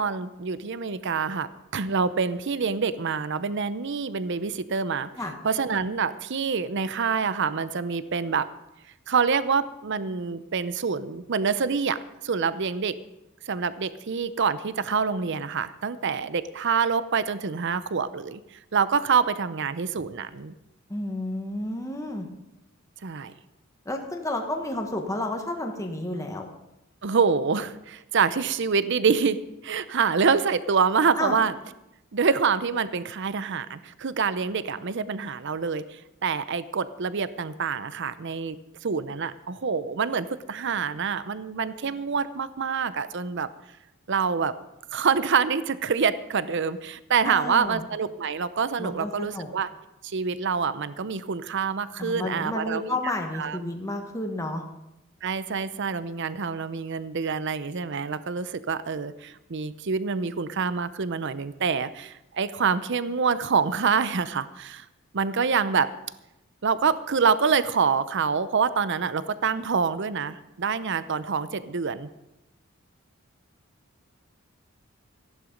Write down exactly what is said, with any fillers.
ตอนอยู่ที่อเมริกาค่ะ เราเป็นพี่เลี้ยงเด็กมาเนาะ เป็น Nanny เป็น Babysitter มา ค่ะ เพราะฉะนั้นน่ะ ที่ในค่ายอะค่ะ มันจะมีเป็นแบบ เขาเรียกว่า มันเป็นศูนย์เหมือนเนิร์สเซอรีอะ ศูนย์รับเลี้ยงเด็กสำหรับเด็กที่ก่อนที่จะเข้าโรงเรียนอะค่ะ ตั้งแต่เด็กทารกไปจนถึง ห้า ขวบเลย เราก็เข้าไปทำงานที่ศูนย์นั้น อืม ใช่ แล้วซึ่งกับเราก็มีความสุข เพราะเราก็ชอบทำสิ่งนี้อยู่แล้ว โอ้โฮ จากที่ชีวิตดี ๆ หาเรื่องใส่ตัวมาก เพราะว่า า ด้วยความที่มันเป็นค่ายทหาร คือการเลี้ยงเด็กอะไม่ใช่ปัญหาเราเลย แต่ไอ้กฎระเบียบต่าง ๆ อะค่ะ ในศูนย์นั้นน่ะ โอ้โฮ มันเหมือนฝึกทหารน่ะ มัน มันเข้มงวดมาก ๆ อะ จนแบบเราแบบค่อนข้างที่จะเครียดกว่าเดิม แต่ถามว่ามันสเออ นุกไหม เราก็สนมัุก นกเ็ราก็รู้สึกว่สนุก าชีวิตเราอะมันก็มีคุณค่ามากอขา ึ้น มัน อา มเพัราะเมรีเมปี้าหมงานายในทชีวิตมากขึ้นเนาะ ำ ใช่ ๆ ๆ เรามีงานทำ เรามีเงินเดือน อะไรอย่างงี้ ใช่ไหม เราก็รู้สึกว่า เออ มี ชีวิตมันมีคุณค่ามากขึ้นมาหน่อยหนึ่ง แต่ไอ้ความเข้มงวดของ ค่าย อะค่ะ มันก็ยังแบบ เราก็ คือเราก็เลยขอเขา เพราะว่าตอนนั้นน่ะเราก็ตั้งท้องด้วยนะ ได้งานตอนท้อง เจ็ด เดือน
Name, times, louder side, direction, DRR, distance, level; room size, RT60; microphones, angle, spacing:
voice 1, 0.0-5.1 5.4-8.5 9.1-13.0 13.5-18.4 18.7-20.5 23.0-23.3 27.0-31.5 32.1-43.5 44.1-44.5 44.9-49.7 50.0-52.9 53.4-53.6 55.2-64.9 65.1-65.9 66.6-72.1, right 5 dB, 55° right, 15 dB, 0.6 m, -26 dB
voice 2, 20.9-22.3 23.8-26.5 31.2-31.3 47.2-47.8 48.8-49.5 52.0-54.6, left 1 dB, 15° left, 3 dB, 1.2 m, -31 dB
15.0 x 11.0 x 5.2 m, 0.92 s
head